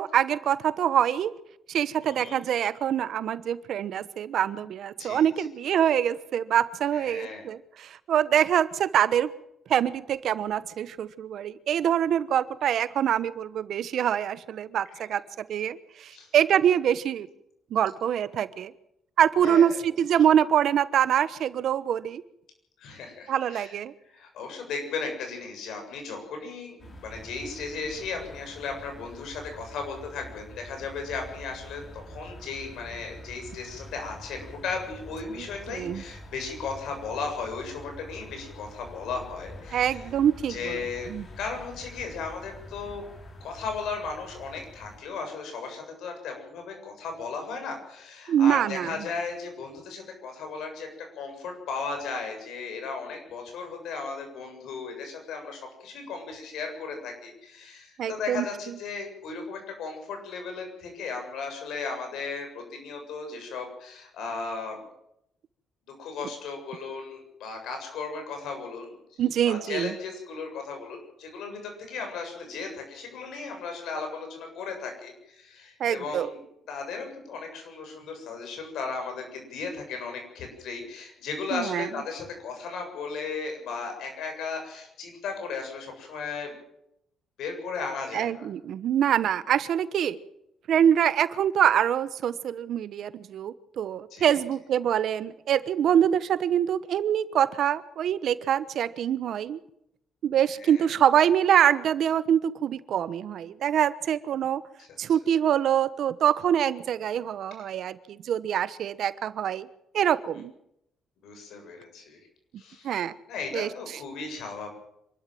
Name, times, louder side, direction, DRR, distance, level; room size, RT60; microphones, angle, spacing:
voice 1, 0.0-1.3 1.7-9.3 9.7-17.3 17.7-18.7 19.2-22.2 23.3-23.9 35.3-36.0 39.7-40.8 41.1-41.2 48.3-48.9 58.0-58.4 69.2-69.9 75.8-76.3 81.5-81.9 88.1-90.2 90.7-99.6 100.2-104.6 105.0-109.7 109.9-110.5 112.8-113.2 113.5-113.7, right 9 dB, 65° right, 15 dB, 1.1 m, -25 dB
voice 2, 2.0-2.4 5.0-5.3 6.9-7.5 15.1-15.2 16.1-16.3 19.4-19.8 22.8-23.7 24.1-40.0 40.5-41.1 41.4-43.0 43.4-64.8 65.9-76.4 76.7-86.6 87.4-88.5 94.1-94.4 100.6-100.9 104.8-105.2 111.2-112.2 112.6-112.9 113.3-114.7, left 4 dB, 80° left, 4 dB, 7.5 m, -36 dB
sound 1, 26.8-45.0, equal, 45° left, 6.1 m, -46 dB
26.5 x 13.0 x 7.8 m, 0.78 s
cardioid pair, 95°, 0 cm